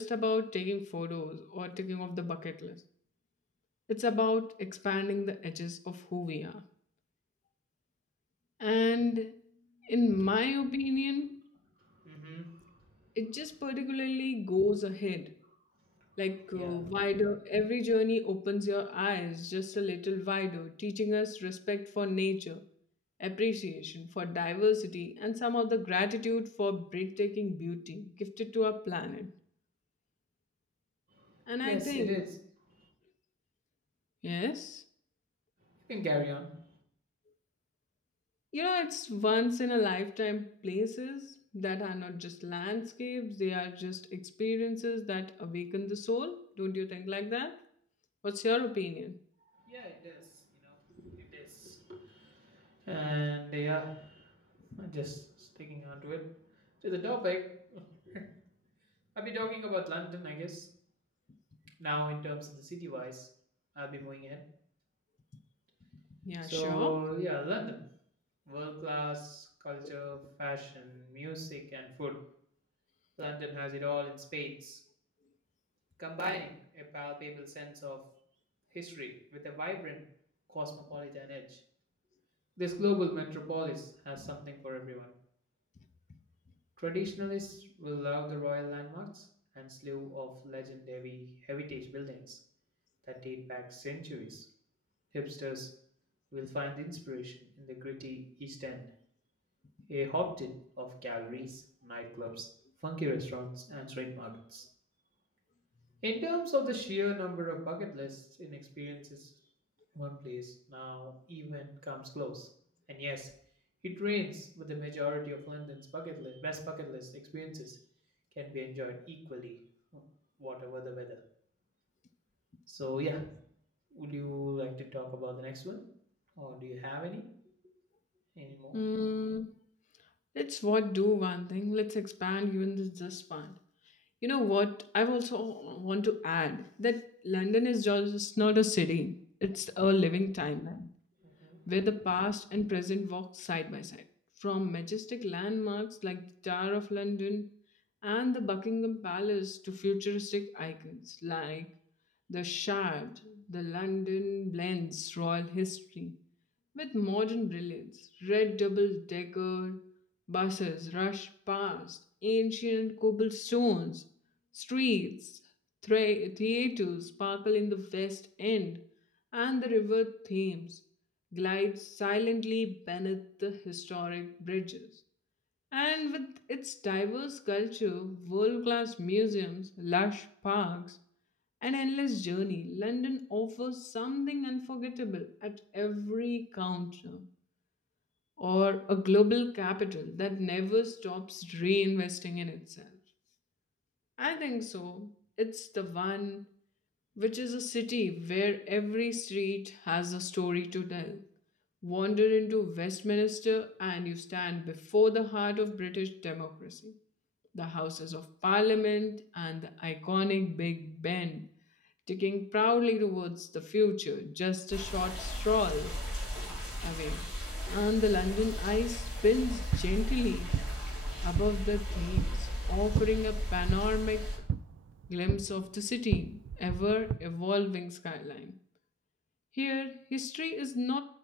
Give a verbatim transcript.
just about taking photos or ticking off the bucket list. It's about expanding the edges of who we are. And in my opinion, Mm-hmm. it just particularly goes ahead. Like uh, Yeah. wider, every journey opens your eyes just a little wider, teaching us respect for nature, appreciation for diversity, and some of the gratitude for breathtaking beauty gifted to our planet. And I Yes, it think, is. yes, You can carry on. you know, it's once in a lifetime places that are not just landscapes, they are just experiences that awaken the soul. Don't you think like that? What's your opinion? Yeah, it is. You know, it is. And yeah, I'm just sticking on to it. To the topic, I'll be talking about London, I guess. Now, in terms of the city wise, I'll be moving ahead. Yeah, sure. So, yeah, London. World class culture, fashion, music, and food. London has it all in spades, combining a palpable sense of history with a vibrant cosmopolitan edge. This global metropolis has something for everyone. Traditionalists will love the royal landmarks and slew of legendary heritage buildings that date back centuries. Hipsters will find inspiration in the gritty East End, a hotbed of galleries, nightclubs, funky restaurants, and street markets. In terms of the sheer number of bucket lists in experiences, one place now even comes close. And yes, it rains, but the majority of London's bucket list, best bucket list experiences can be enjoyed equally, whatever the weather. So yeah, would you like to talk about the next one, or do you have any anymore? Mm, let's what do one thing. Let's expand even this this part. You know what? I also want to add that London is just not a city. It's a living timeline where the past and present walk side by side. From majestic landmarks like the Tower of London and the Buckingham Palace to futuristic icons like the Shard, the London blends royal history with modern brilliance. Red double decker buses rush past ancient cobblestones, streets, thre- theaters sparkle in the West End, and the river Thames glides silently beneath the historic bridges. And with its diverse culture, world class museums, lush parks, and endless journey, London offers something unforgettable at every counter, or a global capital that never stops reinvesting in itself. I think so. It's the one which is a city where every street has a story to tell. Wander into Westminster and you stand before the heart of British democracy. The Houses of Parliament and the iconic Big Ben ticking proudly towards the future, just a short stroll away. And the London Eye spins gently above the Thames, offering a panoramic glimpse of the city, ever evolving skyline. Here, history is not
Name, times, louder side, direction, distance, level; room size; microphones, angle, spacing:
voice 1, 0.0-2.8 3.9-6.6 8.6-9.4 9.8-11.4 13.2-15.4 16.2-22.7 23.2-29.3 31.5-32.2 34.2-34.8 38.5-47.7 48.2-49.2 54.7-54.8 66.2-66.9 128.7-129.5 130.3-133.5 134.2-140.9 141.7-144.1 144.4-147.4 148.0-151.7 152.3-156.2 156.7-159.9 160.3-164.0 164.5-165.4 165.8-168.9 169.3-170.8 171.3-174.9 175.7-181.0 181.6-187.2 188.4-193.0 194.2-195.1 195.4-196.4 197.2-201.2 201.8-206.9 207.5-211.4 212.1-216.0 216.8-217.2 217.7-220.6 221.2-224.4 225.1-228.5 229.5-231.0, left 3 dB, 40° left, 0.4 m, -32 dB
voice 2, 12.0-12.5 16.5-16.8 31.2-31.3 31.6-32.3 35.9-36.5 49.6-50.3 50.6-54.3 54.7-56.2 56.8-57.4 57.7-58.3 59.2-60.7 61.8-63.3 63.8-64.4 66.4-67.8 68.5-72.2 73.2-74.8 76.0-78.0 78.7-80.0 80.5-81.6 82.6-85.1 86.8-89.3 89.5-92.4 93.1-94.4 95.1-95.7 96.3-98.9 99.9-100.5 100.8-102.5 102.8-104.6 106.0-109.3 109.9-112.5 112.9-113.3 113.8-117.8 118.4-119.5 119.9-120.0 120.4-121.2 122.7-123.3 123.9-125.8 126.4-127.2 128.4-128.8 140.1-140.2 141.2-141.6, left 1 dB, 50° right, 2.0 m, -38 dB
sound 1, 214.7-224.4, equal, 5° right, 2.3 m, -35 dB
sound 2, 219.4-227.2, right 7 dB, 80° right, 0.3 m, -36 dB
8.2 x 4.6 x 5.9 m
head